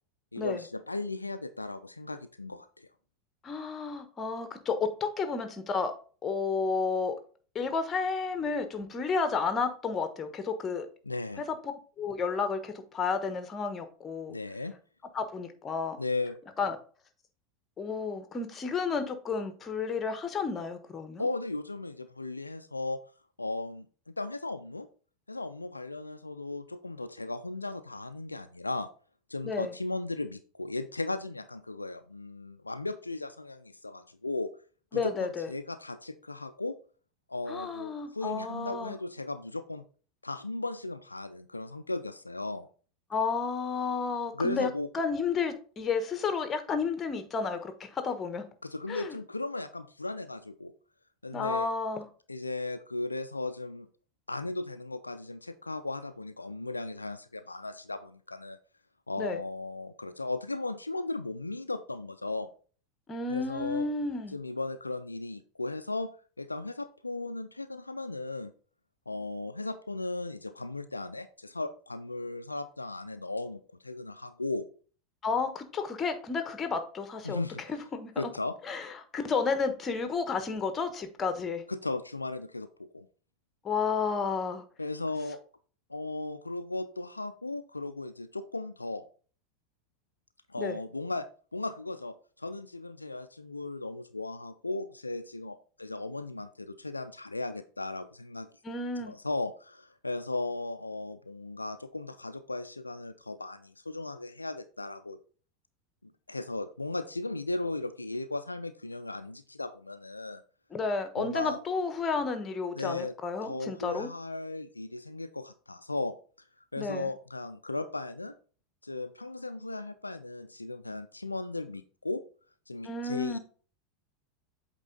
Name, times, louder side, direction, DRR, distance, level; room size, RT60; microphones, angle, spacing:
voice 1, 0.3-2.9 11.1-11.4 14.3-14.7 16.0-16.4 21.2-23.0 23.4-24.9 25.3-28.9 29.3-34.5 34.9-36.7 37.3-39.8 40.2-42.7 44.3-44.9 48.6-50.7 51.2-51.7 52.3-53.9 54.3-58.6 59.1-62.5 63.3-63.9 64.3-66.1 66.4-68.5 69.1-74.7 77.2-77.6 78.2-78.5 81.7-82.7 82.9-83.1 84.8-85.4 85.9-89.0 90.5-91.3 91.5-98.5 99.0-105.2 106.0-110.4 111.2-111.6 112.8-113.1 113.4-116.1 116.7-118.3 118.8-122.2 122.7-123.4, left 2 dB, 90° left, 10 dB, 0.3 m, -36 dB
voice 2, 3.4-5.9 6.2-7.1 7.5-10.9 12.0-14.4 15.1-16.0 16.6-16.8 17.8-21.3 29.4-29.7 34.9-35.5 37.5-39.0 43.1-44.7 44.9-48.4 48.9-49.2 51.3-52.1 59.2-59.4 63.1-64.3 75.2-77.4 77.7-78.1 78.6-81.6 83.6-84.6 90.6-90.8 98.6-99.1 110.7-114.1 116.8-117.1 122.8-123.4, left 5 dB, 25° left, 9 dB, 1.1 m, -31 dB
8.1 x 3.5 x 3.8 m, 0.40 s
figure-of-eight pair, 85°, 0 cm